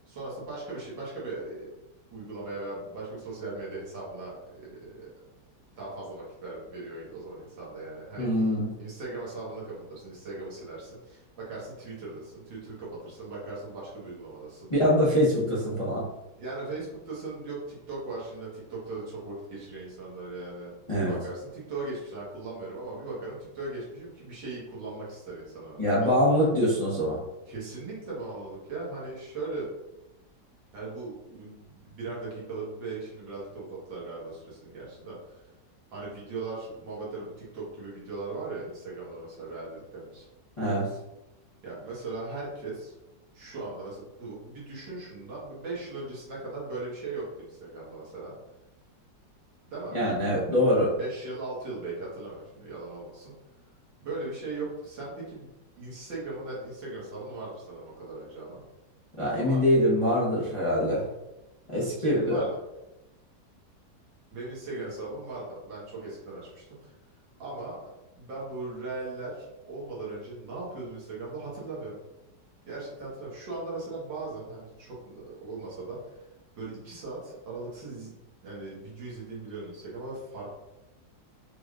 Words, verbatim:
Sonrasında başka bir şey, başka bir uygulamaya veya başka bir sosyal medya hesabına e, daha fazla vakit ver, veriyor o zaman insan da yani. Hani hmm. Instagram hesabını kapatırsın, Instagram'ı silersin. Bakarsın Twitter'dasın, Twitter'ı kapatırsın, bakarsın başka bir uygulamadasın. Bir anda Facebook'tasın falan. Yani Facebook'tasın, yok TikTok var şimdi, TikTok'ta da çok vakit geçiriyor insanlar yani. Evet. Bakarsın TikTok'a geçmişler, kullanmıyorum ama bir bakarım TikTok'a geçmişim ki bir şeyi kullanmak ister insan. Ya bağımlılık diyorsun o zaman. Kesinlikle bağımlılık ya. Hani şöyle, yani bu birer dakikalık ve şimdi birazcık topladılar galiba süresini gerçekten. Hani videolar, muhabbetler, TikTok gibi videolar var ya Instagram'da mesela beğendiklerimiz. Evet. Yani mesela herkes şu anda mesela bir düşün şundan, beş yıl öncesine kadar böyle bir şey yoktu Instagram'da mesela. Değil mi? Yani evet, doğru. beş yıl, altı yıl belki hatırlamıyorum şimdi, yalan olmasın. Böyle bir şey yoktu. Sen peki Instagram'ın, Instagram hesabın vardır sanırım o kadar önce ama. Ya emin değilim, vardır herhalde. Eski bir de. Benim Instagram hesabım vardı. Ben çok eskiden açmıştım. Ama ben bu reeller olmadan önce ne yapıyordum Instagram'da hatırlamıyorum. Gerçekten hatırlamıyorum. Şu anda mesela bazen, yani çok olmasa da böyle iki saat aralıksız yani video izlediğimi biliyorum Instagram'da. Fark,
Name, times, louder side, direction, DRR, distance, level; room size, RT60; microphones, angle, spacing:
voice 1, 0.1-1.7 2.1-5.1 5.8-8.3 8.8-14.7 16.4-26.2 27.5-29.7 30.7-35.5 35.9-40.3 41.6-42.9 43.3-48.3 49.7-50.0 51.0-53.3 54.0-58.6 59.2-59.6 61.8-62.5 64.3-66.9 67.4-67.8 68.1-72.0 72.7-76.3 76.6-78.1 78.4-80.5, right 3 dB, 90° right, -6 dB, 2.2 m, -38 dB
voice 2, 8.2-8.7 14.7-16.1 20.9-21.1 25.8-27.2 40.6-40.9 49.9-50.9 59.2-61.1 61.7-62.4, equal, 25° left, -8 dB, 0.7 m, -24 dB
4.9 x 3.2 x 2.5 m, 0.97 s
omnidirectional pair, 2.0 m